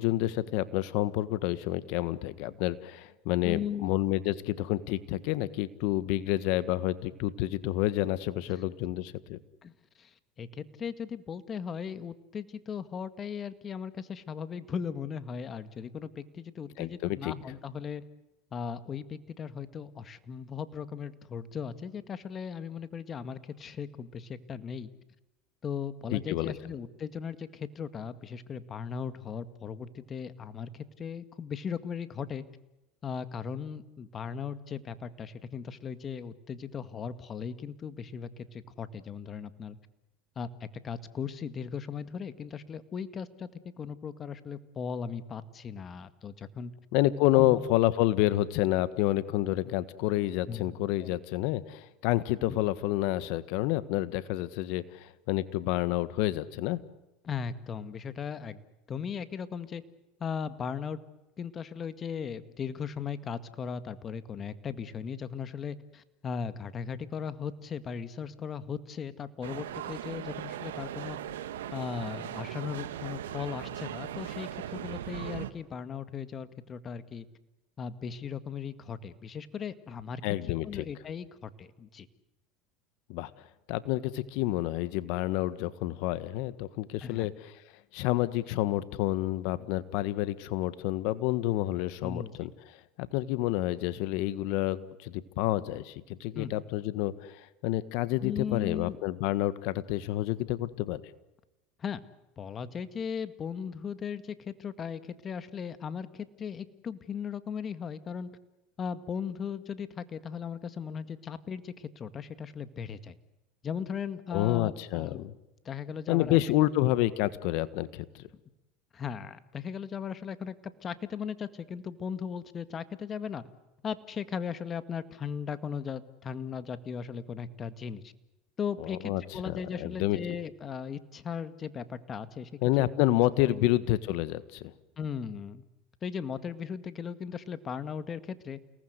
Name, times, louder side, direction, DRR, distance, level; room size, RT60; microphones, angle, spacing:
voice 1, 0.0-9.4 16.8-17.3 26.1-26.5 46.9-56.8 80.2-80.8 83.1-83.3 83.7-87.3 87.9-92.5 93.0-101.0 114.3-115.3 116.1-118.0 128.8-130.2 132.6-134.7, left 16 dB, 65° left, 15 dB, 1.5 m, -29 dB
voice 2, 3.4-3.9 8.5-8.6 9.6-9.7 10.0-18.0 18.5-24.9 25.6-32.4 33.0-39.8 40.4-43.5 43.8-46.7 47.3-47.6 50.5-51.2 52.5-52.6 57.2-58.6 58.9-59.8 60.2-61.0 61.4-71.2 71.7-77.3 77.8-82.1 87.0-87.3 92.0-92.5 96.3-96.6 98.2-99.0 101.8-102.0 102.4-108.3 108.8-113.1 113.6-115.3 115.6-116.4 118.9-120.6 120.8-123.4 123.8-128.1 128.6-132.5 133.5-133.6 135.0-135.6 136.0-138.6, left 7 dB, 35° left, 12 dB, 1.9 m, -37 dB
sound 1, 69.4-75.5, right 11 dB, 85° right, 1.4 m, -39 dB
29.5 x 19.0 x 8.2 m, 0.98 s
hypercardioid pair, 90°, 0 cm